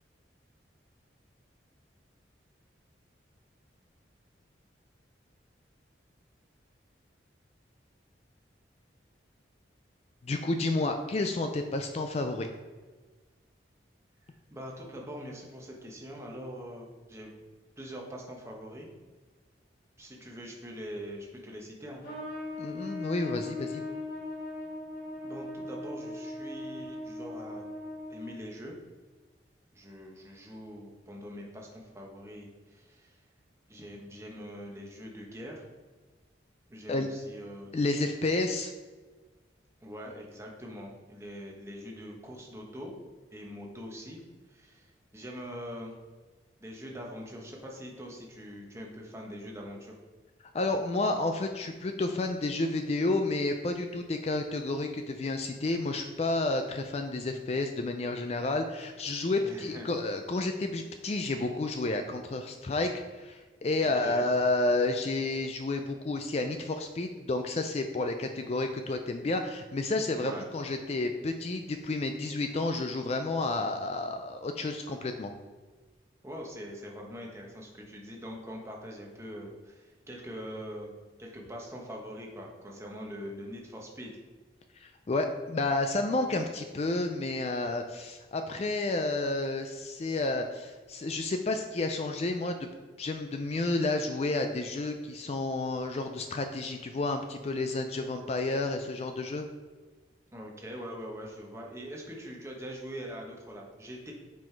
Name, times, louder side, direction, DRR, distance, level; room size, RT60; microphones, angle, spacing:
voice 1, 10.2-12.5 22.6-23.8 36.9-37.1 37.7-38.7 50.5-75.3 84.8-92.7 93.0-99.5, left 2 dB, 35° left, 6 dB, 0.4 m, -30 dB
voice 2, 14.5-17.3 17.8-18.9 20.0-22.0 25.2-27.7 28.1-28.8 29.7-33.2 33.7-35.6 36.7-37.7 39.8-42.9 43.3-44.2 44.5-46.0 46.6-50.0 59.4-59.9 63.8-64.3 70.1-70.4 76.2-80.9 81.2-84.1 100.3-104.1, equal, 15° right, -1 dB, 1.0 m, -43 dB
Trumpet, 22.0-28.6, left 2 dB, 55° left, 1.9 m, -39 dB
5.6 x 5.0 x 4.6 m, 1.3 s
head